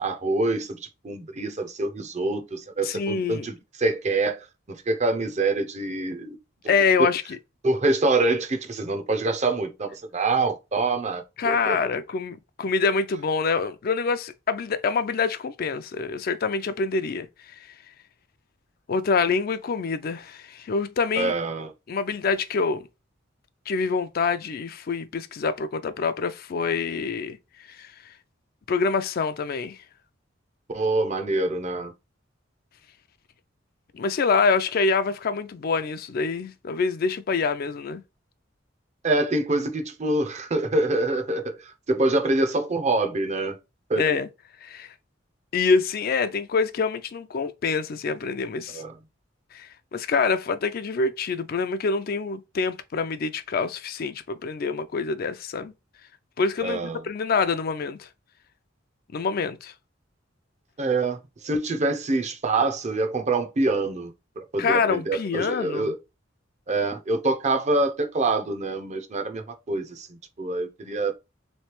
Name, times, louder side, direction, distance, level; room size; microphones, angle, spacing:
voice 1, 0.0-6.4 6.6-6.7 7.6-11.8 21.2-21.7 30.7-31.9 39.0-43.6 43.9-44.2 48.7-48.9 56.6-57.0 60.8-66.0 66.7-71.1, right 2 dB, 35° right, 0.6 m, -26 dB
voice 2, 2.8-3.5 6.7-7.2 11.4-17.5 18.9-21.3 21.9-22.9 23.7-27.4 27.7-27.9 28.7-29.8 33.9-38.0 44.0-44.3 44.6-44.9 45.5-48.8 49.5-55.7 56.4-56.8 57.0-58.1 59.1-59.7 64.6-65.9, left 4 dB, 50° left, 0.4 m, -26 dB
3.2 x 3.2 x 3.0 m
head